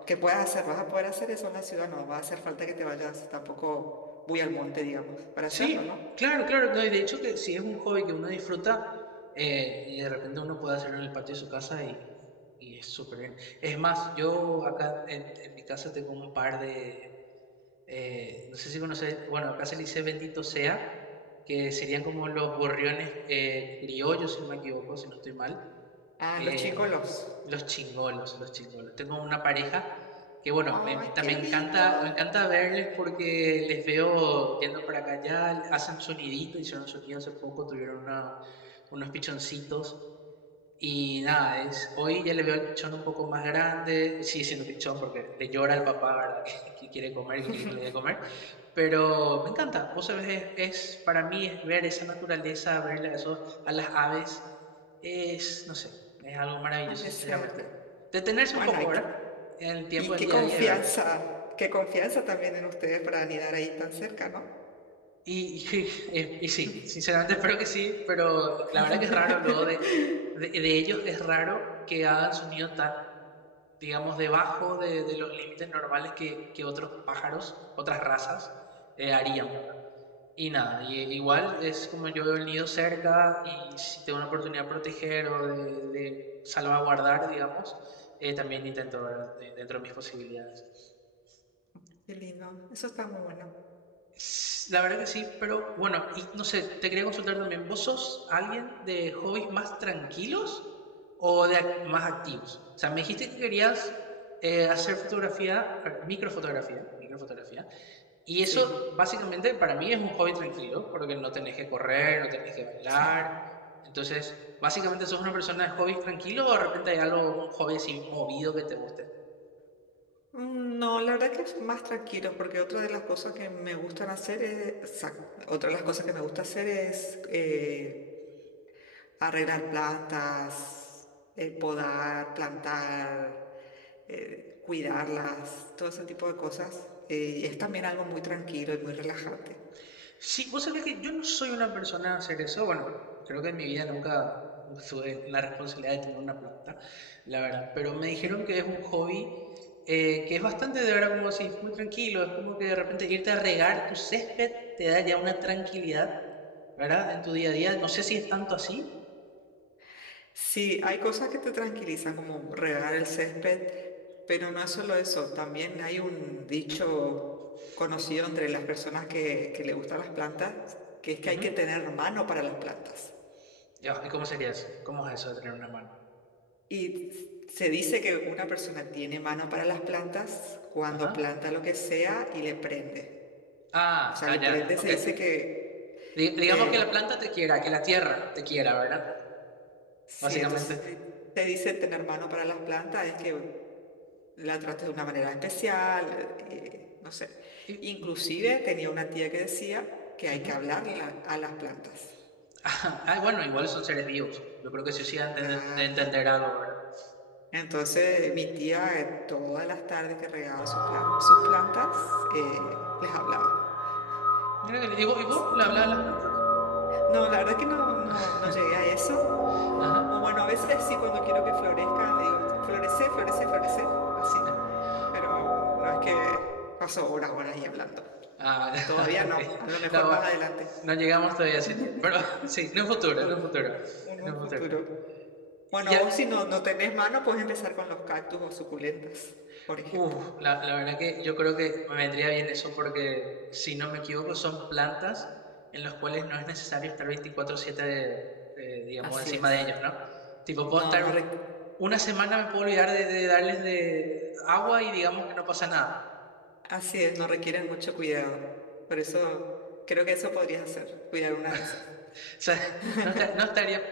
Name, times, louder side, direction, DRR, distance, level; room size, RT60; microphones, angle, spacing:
voice 1, 0.1-3.8 4.3-6.0 26.2-27.3 30.7-32.1 47.4-47.9 56.9-57.5 58.5-58.8 60.0-61.3 61.6-64.4 68.7-70.2 92.1-93.5 108.5-108.6 113.0-113.2 120.3-125.1 125.4-127.9 128.8-130.9 131.4-133.3 133.6-136.8 137.1-139.4 148.1-148.4 159.8-163.9 164.3-167.2 167.8-170.6 171.0-173.1 176.7-177.2 177.5-183.1 184.2-185.5 186.0-186.2 186.5-186.8 190.1-191.0 191.4-193.5 194.4-199.8 200.2-202.1 205.4-206.0 207.5-213.5 213.9-214.0 216.9-219.2 219.7-223.9 224.2-224.5 225.1-226.4 226.8-227.9 228.9-230.5 231.7-232.0 233.2-233.3 234.1-234.8 235.7-239.3 239.7-240.0 249.0-249.4 250.7-251.2 256.7-258.4 258.9-259.4 259.9-261.6 262.8-263.2, left 2 dB, 45° left, 5 dB, 1.5 m, -31 dB
voice 2, 5.5-5.8 6.2-8.8 9.3-12.0 12.6-17.1 17.9-20.8 21.5-25.5 26.4-26.7 27.5-29.8 30.4-39.9 40.8-46.6 46.9-53.4 53.7-54.4 55.0-55.9 56.2-57.5 58.1-59.0 59.6-60.8 65.3-69.8 70.4-71.6 71.9-73.0 73.8-77.5 77.8-78.5 79.0-79.7 80.4-86.2 86.4-87.6 88.2-90.5 94.2-100.6 101.2-103.9 104.4-108.0 108.3-113.3 113.9-114.3 114.6-118.9 139.8-142.8 143.3-144.3 144.7-146.5 146.8-149.3 149.9-154.5 154.8-156.1 156.8-158.8 167.6-167.8 171.3-171.5 173.8-175.9 181.0-181.2 183.7-184.6 184.9-185.0 186.2-189.0 190.2-190.7 197.7-197.8 200.4-200.5 202.6-204.3 204.6-207.1 214.6-216.3 218.1-218.5 219.6-220.1 224.3-224.4 224.8-225.1 228.4-229.5 229.7-230.2 230.8-234.6 235.8-236.0 239.5-245.2 245.7-248.2 248.6-249.9 250.5-251.1 251.8-255.9 261.5-261.8 262.1-262.7 263.0-263.8, right 4 dB, 45° right, 5 dB, 1.3 m, -29 dB
sound 1, 210.6-226.4, left 1 dB, 15° left, 2.0 m, -27 dB
27.0 x 25.0 x 4.9 m, 2.5 s
head